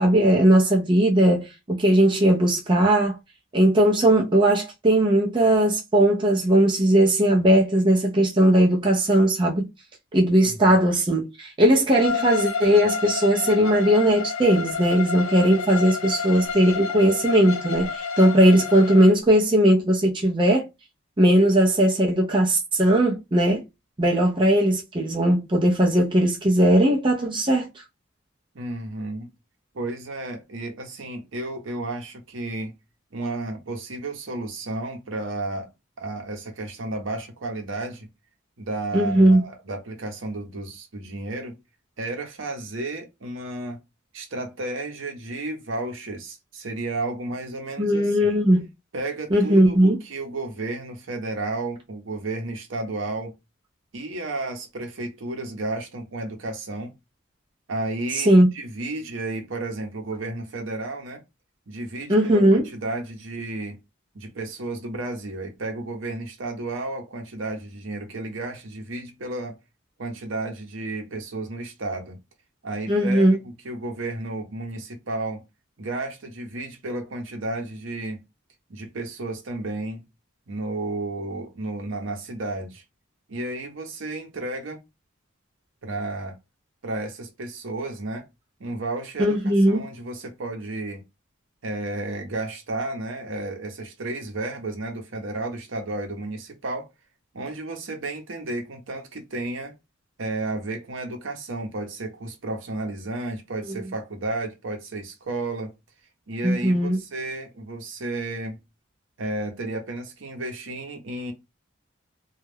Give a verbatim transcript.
a nossa vida, o que a gente ia buscar. Então, são, eu acho que tem muitas pontas, vamos dizer assim, abertas nessa questão da educação, sabe? E do Estado, assim. Eles querem fazer as pessoas serem marionete deles, né? Eles não querem fazer as pessoas terem conhecimento, né? Então, para eles, quanto menos conhecimento você tiver, menos acesso à educação, né? Melhor para eles, porque eles vão poder fazer o que eles quiserem e tá tudo certo. Uhum. Pois é, e, assim, eu, eu acho que uma possível solução para essa questão da baixa qualidade da, Uhum, da aplicação do, dos- do dinheiro era fazer uma estratégia de vouchers. Seria algo mais ou menos assim. uhum, Pega tudo o uhum, que o governo federal, o governo estadual e as prefeituras gastam com educação. Aí sim, divide aí, por exemplo, o governo federal, né? Divide pela uhum, quantidade de, de pessoas do Brasil. Aí pega o governo estadual, a quantidade de dinheiro que ele gasta, divide pela quantidade de pessoas no estado. Aí pega uhum, o que o governo municipal gasta, divide pela quantidade de, de pessoas também no, no, na, na cidade. E aí você entrega para para essas pessoas, né? Um voucher educação uhum, onde você pode é, gastar, né? É, essas três verbas, né? Do federal, do estadual e do municipal, onde você bem entender, contanto que tenha é, a ver com a educação. Pode ser curso profissionalizante, pode ser uhum, faculdade, pode ser escola. E aí uhum, você você é, teria apenas que investir em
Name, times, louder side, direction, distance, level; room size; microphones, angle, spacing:
voice 1, 0.0-3.2 3.5-9.7 10.1-20.7 21.2-23.6 24.0-27.8 38.9-39.5 47.8-48.7 49.3-50.0 58.1-58.5 62.1-62.6 72.9-73.4 89.2-89.8 106.4-107.0, right 1 dB, 25° right, 0.5 m, -19 dB
Bowed string instrument, 11.9-19.1, left 5 dB, 85° left, 0.4 m, -30 dB
voice 2, 28.5-29.3 29.7-32.7 33.1-35.7 36.0-38.1 38.6-41.6 42.0-43.8 44.1-48.4 48.9-53.3 53.9-56.9 57.7-61.2 61.7-63.8 64.1-69.6 70.0-72.2 72.6-75.4 75.8-78.2 78.7-80.1 80.5-82.8 83.3-84.8 85.8-86.4 86.8-88.3 88.6-91.0 91.6-96.9 97.3-99.7 100.2-105.7 106.3-108.6 109.2-111.3, right 2 dB, 70° right, 0.7 m, -32 dB
2.3 x 2.1 x 3.1 m
head